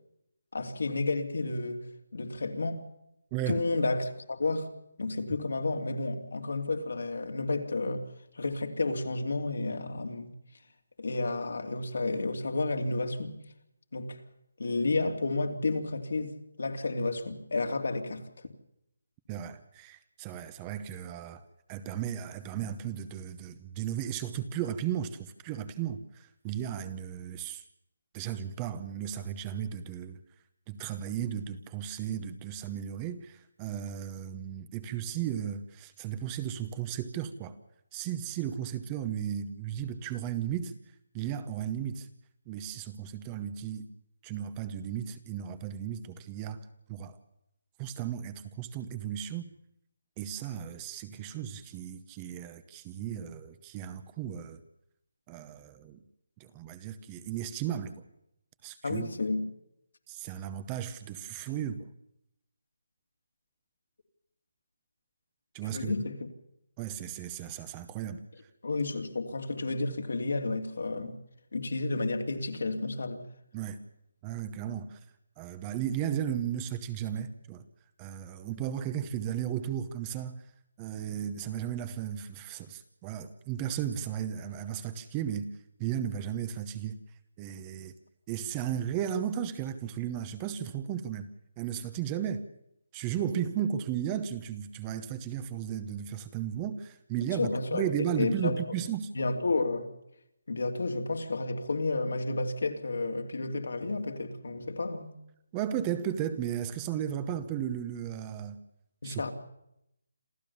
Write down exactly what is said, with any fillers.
à ce qu'il y ait une égalité de, de traitement. Tout le Ouais. monde a accès au savoir, donc c'est plus comme avant. Mais bon, encore une fois, il faudrait ne pas être euh, réfractaire au changement et, à, et, à- et au, sa- et au savoir et à l'innovation. Donc l'I A, pour moi, démocratise l'accès à l'innovation. Elle rabat les cartes. C'est vrai. C'est vrai, c'est vrai que, euh, elle permet, elle permet un peu de, de- de- d'innover et surtout plus rapidement, je trouve, plus rapidement. L'I A a une, déjà d'une part, ne s'arrête jamais de, de, de travailler, de, de penser, de, de s'améliorer. Euh, et puis aussi, euh, ça dépend aussi de son concepteur, quoi. Si, si le concepteur lui, lui dit, bah, tu auras une limite, l'I A aura une limite. Mais si son concepteur lui dit, tu n'auras pas de limite, il n'aura pas de limite. Donc l'I A pourra constamment être en constante évolution et ça, euh, c'est quelque chose qui, qui est, euh, qui est, euh, qui a un coût, euh, euh, on va dire, qui est inestimable, quoi. Parce Ah oui, que c'est c'est un avantage de fou furieux, quoi. Tu vois ce que je veux oui, dire? c'est que Ouais, c'est c'est- c'est- c'est- c'est incroyable. oui, je, je comprends ce que tu veux dire, c'est que l'I A doit être euh, utilisée de manière éthique et responsable. Ouais, ouais, ouais, clairement. Euh, bah, l'I A déjà ne, ne se fatigue jamais, tu vois. Euh, on peut avoir quelqu'un qui fait des allers-retours comme ça, euh, et ça va jamais la fin. f- f- ça- voilà, une personne, ça va, elle, va elle va se fatiguer, mais l'I A ne va jamais être fatiguée. Et, et c'est un réel avantage qu'elle a contre l'humain. Je sais pas si tu te rends compte quand même. Elle ne se fatigue jamais. Tu joues au ping-pong contre une I A, tu, tu- tu vas être fatigué à force de, de- de faire certains mouvements, mais Bien l'I A va sûr, bien sûr. t'envoyer des balles de Et, et plus en plus bientôt, puissantes. bientôt, euh, bientôt, je pense qu'il y aura les premiers euh, matchs de basket euh, pilotés par l'I A, peut-être. On ne sait pas, hein. Ouais, peut-être, peut-être, mais est-ce que ça enlèvera pas un peu le, le, le, euh, C'est ce ça.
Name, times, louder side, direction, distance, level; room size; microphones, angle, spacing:
voice 1, 0.5-2.8 3.5-8.0 8.3-10.3 11.0-13.3 13.9-14.2 14.6-18.2 58.8-59.5 65.7-66.2 68.6-71.2 71.5-73.2 97.4-97.8 98.1-98.5 99.1-99.9 100.5-105.1 109.0-109.3, left 3 dB, 70° left, 3.0 m, -31 dB
voice 2, 3.3-3.6 19.3-21.4 21.7-27.6 28.1-30.2 30.7-37.6 37.9-40.7 41.1-42.1 42.5-43.9 44.2-47.2 47.8-49.5 50.2-54.6 55.3-56.0 56.4-58.0 58.6-59.1 60.1-61.9 65.5-65.9 66.8-68.2 73.5-73.8 74.2-75.0 75.4-77.6 78.0-80.4 80.8-85.5 85.8-87.0 87.4-87.9 88.3-91.3 91.6-92.4 92.9-99.1 105.5-108.6 109.0-109.3, right 9 dB, 15° right, 0.9 m, -35 dB
27.5 x 14.0 x 7.1 m
hypercardioid pair, 170°, 0 cm